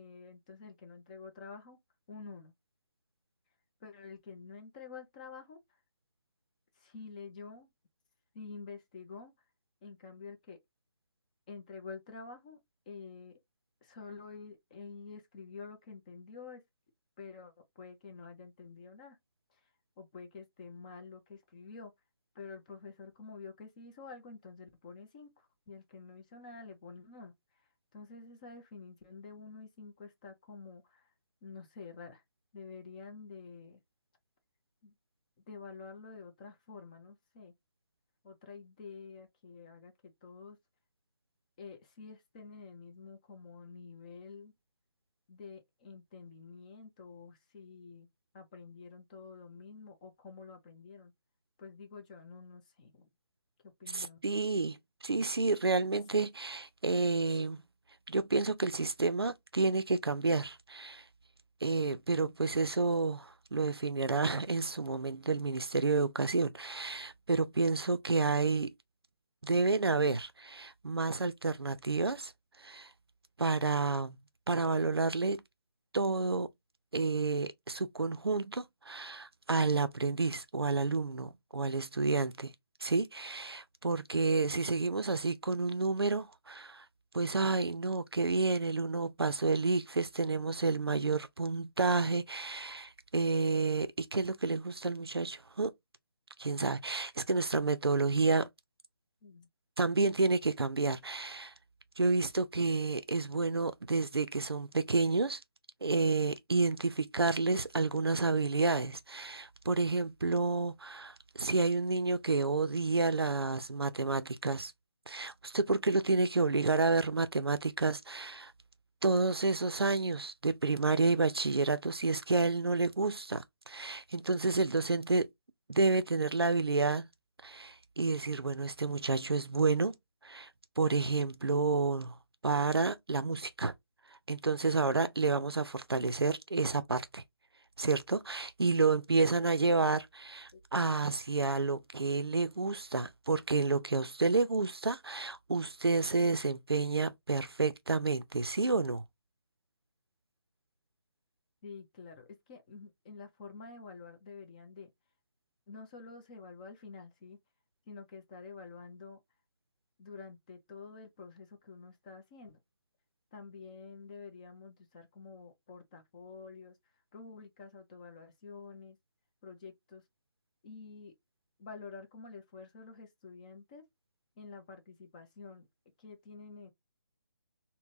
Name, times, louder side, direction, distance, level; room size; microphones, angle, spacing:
voice 1, 0.0-1.8 2.1-2.5 3.8-5.6 6.8-7.7 8.3-9.3 9.8-10.6 11.5-12.6 12.9-13.3 13.8-16.6 17.2-19.2 20.0-21.9 22.3-27.3 27.9-31.1 31.4-32.2 32.5-33.8 34.8-34.9 35.5-37.5 38.2-40.6 41.6-44.5 45.3-48.1 48.3-51.1 51.6-53.1 53.8-54.2 99.2-99.5 140.5-140.9 151.6-154.9 155.7-157.4 157.9-159.2 160.0-162.6 163.3-166.8 167.1-169.0 169.4-170.0 170.6-171.1 171.6-173.8 174.4-175.7 176.0-176.7, left 4 dB, 20° left, 0.5 m, -48 dB
voice 2, 53.9-54.8 55.0-57.6 58.1-61.0 61.6-68.7 69.4-72.3 72.6-72.9 73.4-74.2 74.5-75.4 75.9-76.5 76.9-82.5 82.8-86.8 87.1-95.7 96.4-98.4 99.8-101.5 102.0-105.4 105.8-114.7 115.1-118.5 119.0-125.3 125.7-127.1 127.4-129.9 130.2-130.5 130.8-132.2 132.4-133.7 134.3-137.2 137.8-149.0, right 3 dB, 90° right, 0.5 m, -30 dB
3.7 x 2.1 x 2.5 m
figure-of-eight pair, 150°, 13 cm